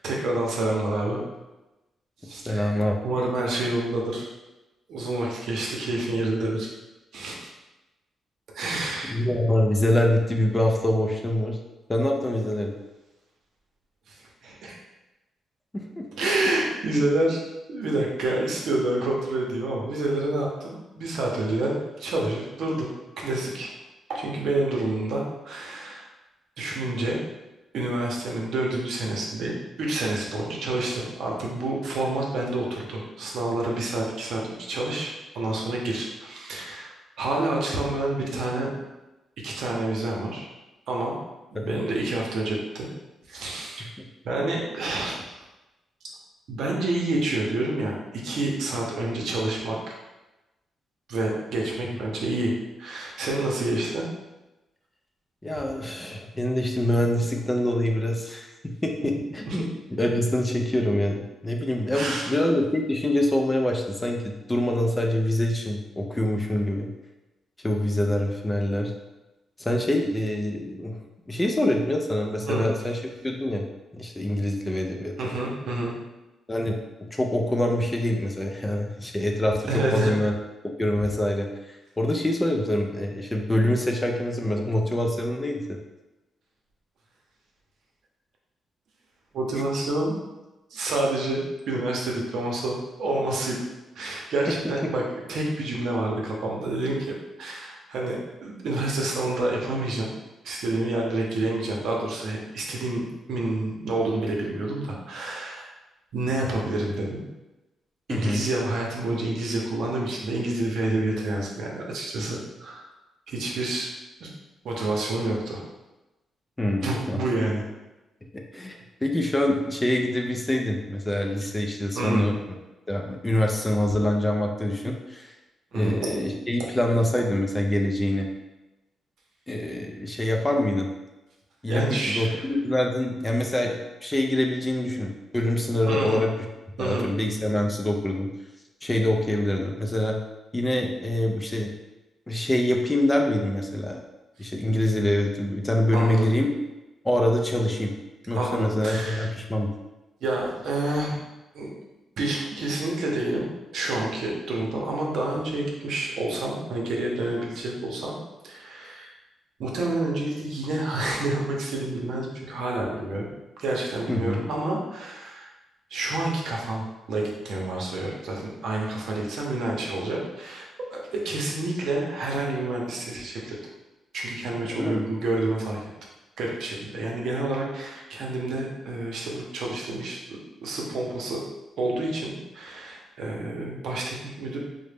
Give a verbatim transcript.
Tekrardan selamlar abi. Selamlar. Umarım her şey yolundadır. Uzun vakit geçti, keyfin yerindedir. Valla vizeler bitti. Bir, bir hafta boşluğum var. Sen ne yaptın vizeleri? Vizeler, bir dakika istiyor da kontrol edeyim ama vizeleri ne yaptım? Bir saat önceden çalışıp durdum. Klasik. Çünkü benim durumumda düşününce üniversitenin dördüncü senesindeyim. Üç senesi boyunca çalıştım. Artık bu format bende oturdu. Sınavlara bir saat, iki saat çalış, ondan sonra gir. Hala açıklamayan bir tane, iki tane vizem var. Ama benim de iki hafta önce bitti. Yani bence iyi geçiyor diyorum ya. İki saat önce çalışmak ve geçmek bence iyi. Senin nasıl geçti? Ya üf, benim de işte mühendislikten dolayı biraz acısını çekiyorum yani. Ne bileyim ya, biraz da tek düşüncesi olmaya başladı. Sanki durmadan sadece vize için okuyormuşum gibi. İşte o vizeler, finaller. Sen şey, e, bir şey sorayım ya sana. Mesela Hı. sen şey yapıyordun ya, işte İngiliz dili ve Hı edebiyatı. hı hı. Hı. Yani çok okunan bir şey değil mesela. Yani şey etrafta çok Evet. fazla mühendis okuyorum vesaire. Orada şeyi sorayım sana. E, işte bölümü seçerken mesela motivasyonun neydi? Motivasyon sadece üniversite diploması olması. Gerçekten bak, tek bir cümle vardı kafamda. Dedim ki hani üniversite sınavında yapamayacağım. İstediğim yerlere giremeyeceğim. Daha doğrusu istediğimin ne olduğunu bile bilmiyordum da. Ne yapabilirim dedim. Hı hı. İngilizce hayatım boyunca İngilizce kullandığım için de İngilizce dil ve edebiyatı yazdım yani açıkçası. Hiçbir motivasyonum yoktu. Hı, Bu, bu yani. Peki şu an şeye gidebilseydin mesela lise işte sonu ya, üniversite sınavına hazırlanacağın vakti düşün. Ee, Hmm. şeyi planlasaydın mesela geleceğini ee, şey yapar mıydın? Yani İleride ş- dokuz verdin yani mesela şeye girebileceğini düşün. Bölüm sınırı Hmm. olarak düşün. Mesela atıyorum Hmm. bilgisayar mühendisliği de okurdun. Şey de okuyabilirdin. Mesela yine ee, işte şey yapayım der miydin mesela? İşte İngilizce ile bir tane bölüme Anladım. gireyim. O arada çalışayım. Yoksa Anladım. mesela şeyden pişman mısın? Ya eee, bir kesinlikle değilim şu anki durumda ama daha önce gitmiş olsam, hani geriye dönebilecek olsam muhtemelen öncelikle yine ne yapmak istediğimi bilmezdim çünkü hala bilmiyorum. Gerçekten Hı hı. bilmiyorum ama şu anki kafamla gittiğimi varsayıyorum. Zaten aynı kafayla gitsem yine aynı şey olacak. E, Kesinlikle herhangi bir mühendisliği seçebilirdim. Çünkü kendime çok Öyle mi? uygun gördüğümü fark ettim. Garip bir şekilde. Yani genel olarak kendimde e, işte bu çalıştığım iş ısı pompası olduğu için e, baş teknik müdür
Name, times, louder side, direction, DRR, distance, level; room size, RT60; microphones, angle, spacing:
voice 1, 0.0-1.2 2.2-2.7 3.0-4.3 4.9-6.7 7.1-7.5 8.5-9.2 14.1-14.8 16.2-17.4 17.7-22.9 23.2-23.7 24.1-26.1 26.6-27.2 27.7-38.7 39.4-40.5 40.9-41.2 41.5-42.9 43.3-43.9 44.2-45.4 46.5-50.0 51.1-52.5 52.8-54.0 55.6-55.7 59.5-59.6 61.9-62.3 72.5-72.6 75.2-75.9 79.7-80.1 89.3-90.2 90.7-93.6 93.9-95.0 95.3-100.1 100.4-105.7 106.1-107.2 108.1-112.8 113.3-113.9 114.2-114.3 114.6-115.6 116.8-117.6 121.9-122.3 125.7-126.0 131.7-132.4 135.9-136.2 136.8-137.1 145.9-146.3 148.3-149.3 150.2-151.2 151.5-151.7 152.2-153.5 153.7-158.2 158.4-159.1 159.6-163.3 163.6-165.5 165.9-173.6 174.1-175.8 176.4-180.2 180.6-181.4 181.8-184.6, right 2 dB, 75° right, -1 dB, 0.7 m, -28 dB
voice 2, 2.5-3.0 9.0-11.6 11.9-12.7 15.7-16.1 41.6-41.8 44.0-44.1 55.4-58.5 58.8-59.6 60.0-66.9 67.6-68.9 69.6-71.0 71.3-73.6 73.9-75.3 76.5-80.3 80.6-81.5 82.0-85.8 94.8-94.9 108.1-108.5 116.6-117.2 118.3-122.3 122.9-125.3 125.7-128.3 129.5-130.9 131.6-136.3 136.8-138.3 138.8-140.2 140.5-141.7 142.3-144.0 144.4-146.5 147.0-147.9 148.3-149.7 164.1-164.4 174.8-175.0, left 1 dB, 15° left, 2 dB, 0.4 m, -25 dB
3.7 x 2.1 x 3.3 m, 1.0 s
cardioid pair, 130°, 0 cm